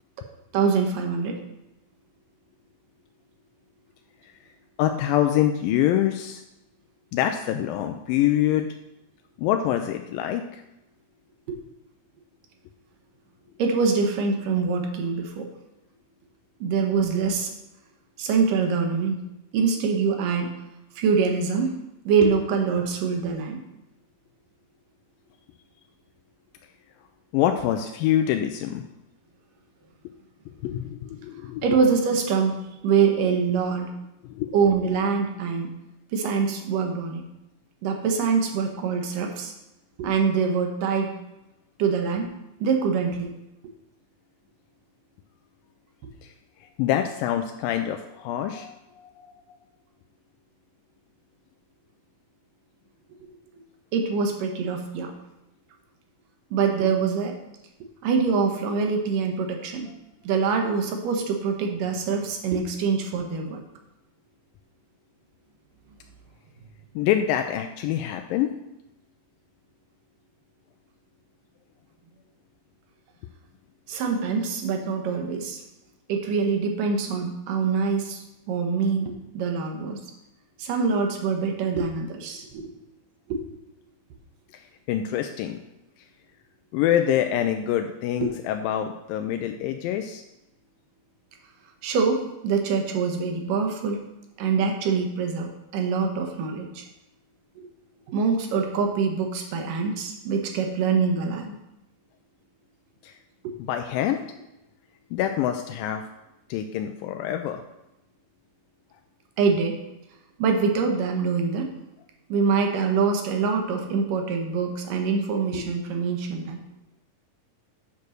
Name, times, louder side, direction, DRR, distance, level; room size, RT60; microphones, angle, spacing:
voice 1, 0.5-1.4 11.5-11.6 13.6-15.5 16.6-17.5 18.2-19.2 19.5-20.5 21.0-21.7 22.1-23.6 31.6-33.9 34.5-35.7 36.1-37.2 37.8-39.5 40.0-41.1 41.8-42.3 42.6-43.4 53.9-55.1 56.5-57.4 58.0-59.9 60.2-63.6 73.9-75.6 76.1-80.0 80.6-82.6 83.3-83.4 88.2-88.3 91.8-94.0 94.4-96.8 97.6-97.7 98.1-101.5 103.4-103.5 109.4-109.8 110.4-111.7 112.3-116.6, right 5 dB, 75° right, 3 dB, 2.6 m, -24 dB
voice 2, 4.8-6.4 7.1-8.7 9.4-10.6 27.3-28.8 30.6-31.9 34.2-34.7 46.2-46.3 46.6-49.3 67.0-68.5 84.5-84.6 84.9-85.6 86.7-90.2 103.0-103.1 103.6-104.2 105.1-106.0 106.5-107.6, left 11 dB, 85° left, 5 dB, 2.3 m, -25 dB
8.3 x 4.5 x 6.4 m, 0.90 s
omnidirectional pair, 4.0 m